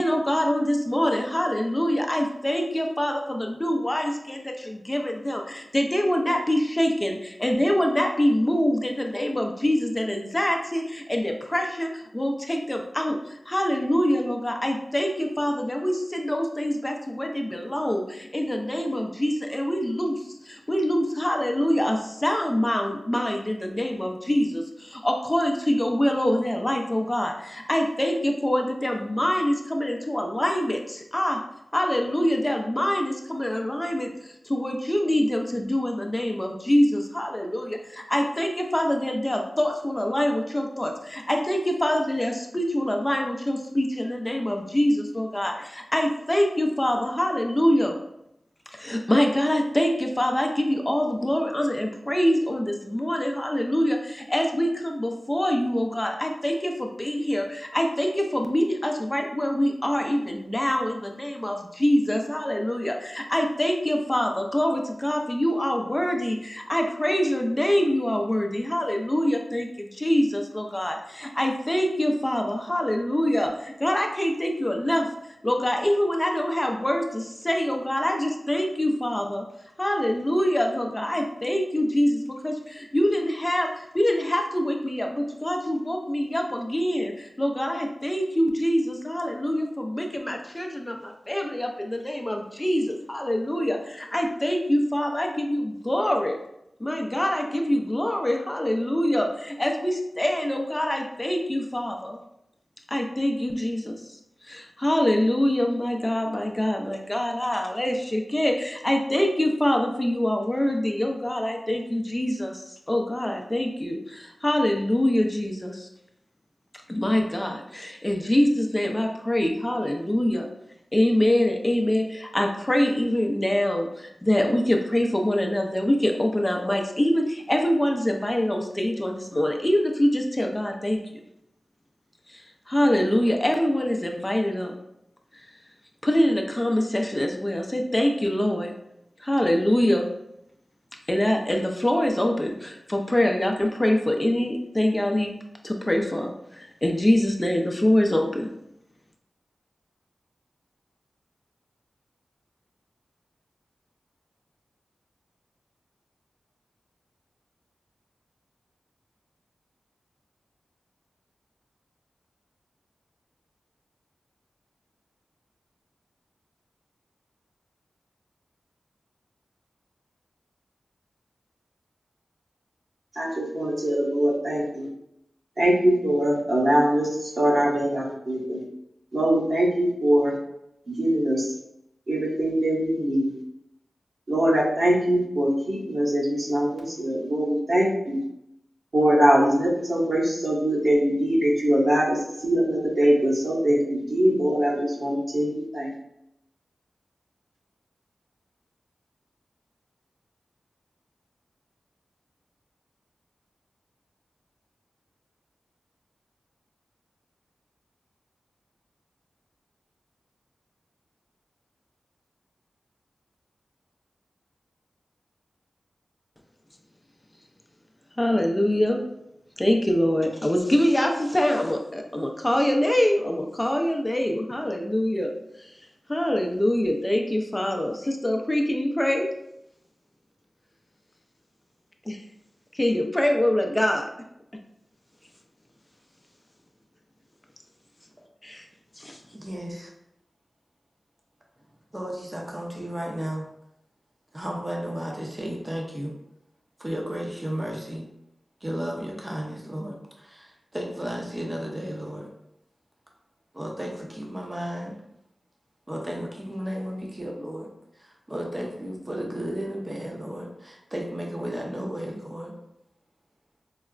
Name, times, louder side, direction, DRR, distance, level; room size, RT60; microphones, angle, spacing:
voice 1, 0.0-31.4 31.7-48.0 48.7-75.1 75.4-79.4 79.8-96.4 96.8-102.2 102.9-104.0 104.4-115.9 116.9-120.5 120.9-131.2 132.3-134.7 135.3-135.5 136.0-138.7 139.2-140.1 141.1-145.3 145.6-148.5 218.2-219.0 219.6-225.8 226.1-229.3 232.0-232.2 232.7-234.1 238.4-238.6 239.0-239.2, left 1 dB, 25° left, 2 dB, 0.5 m, -25 dB
voice 2, 173.2-174.8 175.6-178.6 179.1-180.3 180.9-181.5 182.1-183.3 184.3-188.2 188.9-192.2 192.4-195.9, equal, 75° right, -6 dB, 1.2 m, -22 dB
voice 3, 239.3-239.9 241.9-243.5 244.3-246.1 246.8-248.1 248.6-252.3 253.5-255.0 255.9-257.7 258.0-262.5, equal, 25° right, -1 dB, 0.7 m, -33 dB
4.6 x 2.0 x 2.4 m, 0.81 s
cardioid pair, 45°, 0 cm